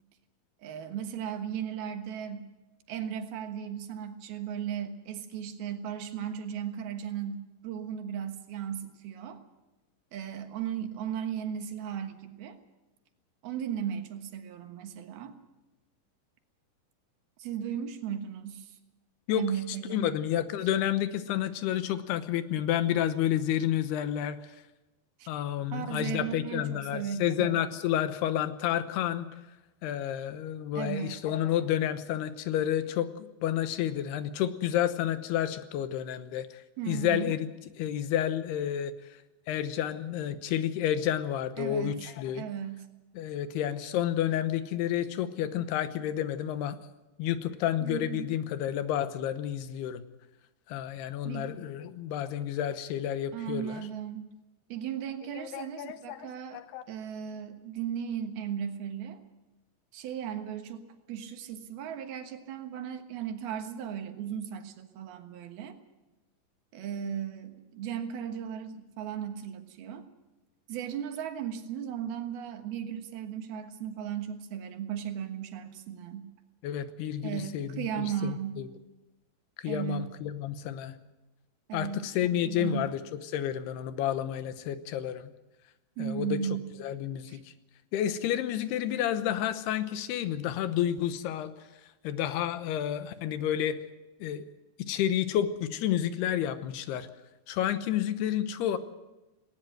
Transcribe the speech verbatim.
Ee, mesela yenilerde Emre Fel diye bir sanatçı böyle eski işte Barış Manço, Cem Karaca'nın ruhunu biraz yansıtıyor. Ee, onun onların yeni nesil hali gibi. Onu dinlemeyi çok seviyorum mesela. Siz duymuş muydunuz Yok, Emre hiç Fel'i? duymadım. Yakın dönemdeki sanatçıları çok takip etmiyorum. Ben biraz böyle Zerrin Özerler, am, Aa, Ajda Zerrin'i de çok Pekanlar, severim. Sezen Aksular falan, Tarkan, e, ve işte Evet. onun o dönem sanatçıları çok bana şeydir. Hani çok güzel sanatçılar çıktı o dönemde. Hı İzel hı. Erik, e, İzel e, Ercan, e, Çelik Ercan vardı, o Evet. üçlü. Evet. Evet, yani son dönemdekileri çok yakın takip edemedim ama YouTube'dan Hı hı. görebildiğim kadarıyla bazılarını izliyorum. Aa, Yani onlar Bir, e, bazen güzel şeyler yapıyorlar. anladım. Bir gün denk gelirseniz mutlaka e, dinleyin Emre Fel'i. Şey yani böyle çok güçlü sesi var ve gerçekten bana yani tarzı da öyle uzun saçlı falan böyle. E, Cem Karaca'ları falan hatırlatıyor. Zerrin Özer demiştiniz. Ondan da Bir Gülü Sevdim şarkısını falan çok severim. Paşa Gönlüm şarkısını. Evet, bir gülü E, sevdim, bir seni Kıyamam. sevdim. Kıyamam, Evet. kıyamam sana. Artık Evet, çok sevmeyeceğim güzel. vardır. Çok severim ben onu. Bağlamayla se- çalarım. Ee, o da çok Hmm. güzel bir müzik. Ya eskilerin müzikleri biraz daha sanki şey mi? Daha duygusal, e, daha e, hani böyle e, içeriği çok güçlü müzikler yapmışlar. Şu anki müziklerin çoğu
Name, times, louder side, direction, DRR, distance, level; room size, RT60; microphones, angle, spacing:
voice 1, 0.6-2.5 2.9-9.4 10.1-12.6 13.4-15.4 17.4-18.8 19.4-20.1 25.2-25.3 25.7-27.5 30.7-31.2 36.8-37.4 41.6-42.0 42.3-42.8 47.8-48.3 51.2-51.7 53.3-54.2 54.7-59.2 59.9-65.8 66.7-70.1 70.7-76.3 77.2-78.6 79.7-80.1 81.7-82.1 82.4-82.9 86.0-86.6 87.3-87.4, right 9 dB, 75° right, 6 dB, 3.3 m, -36 dB
voice 2, 19.8-24.6 25.3-29.3 29.8-37.5 37.8-38.9 39.5-42.4 43.1-46.8 47.2-50.0 50.7-53.9 55.4-56.8 76.6-78.7 79.6-81.0 81.7-85.3 86.0-86.4 86.8-87.4 87.9-91.5 92.0-93.8 94.2-94.5 94.8-97.1 97.5-98.8, left 11 dB, 85° left, 11 dB, 3.0 m, -30 dB
18.5 x 18.5 x 7.8 m, 1.0 s
omnidirectional pair, 4.6 m